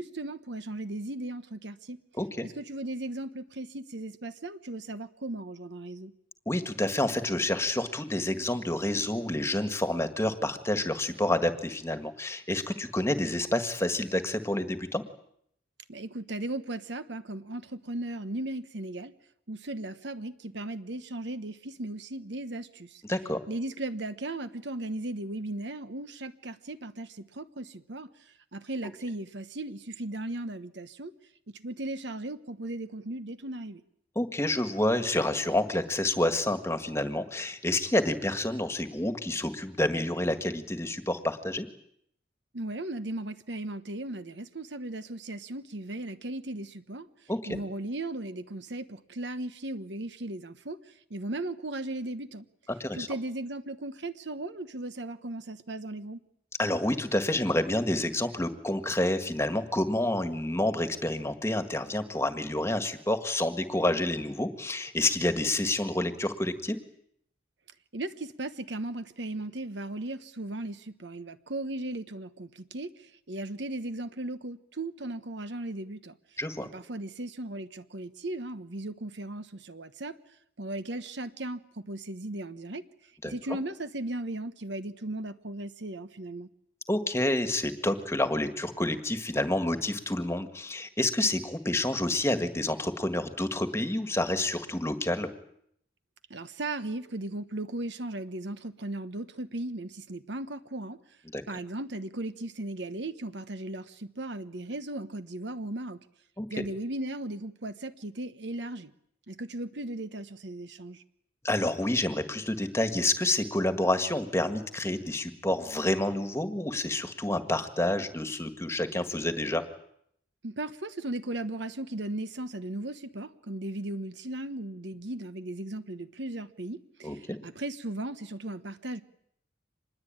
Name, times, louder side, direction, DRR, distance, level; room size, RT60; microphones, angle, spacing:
voice 1, 0.0-2.0 2.4-6.1 15.9-19.1 19.5-23.0 23.5-31.1 31.5-33.8 42.5-52.4 52.9-56.2 67.9-76.2 76.6-80.2 80.6-82.8 83.2-86.5 96.3-101.0 101.5-106.0 106.5-108.9 109.3-111.0 120.4-129.0, right 2 dB, 65° right, 11 dB, 1.1 m, -37 dB
voice 2, 6.4-15.0 23.0-23.4 34.1-41.7 47.3-47.4 52.7-53.1 56.6-66.8 76.4-76.7 83.2-83.3 86.9-95.3 101.3-101.4 106.4-106.5 111.4-119.6 127.0-127.4, left 1 dB, 15° left, 9 dB, 1.7 m, -28 dB
26.0 x 21.0 x 8.9 m, 0.72 s
head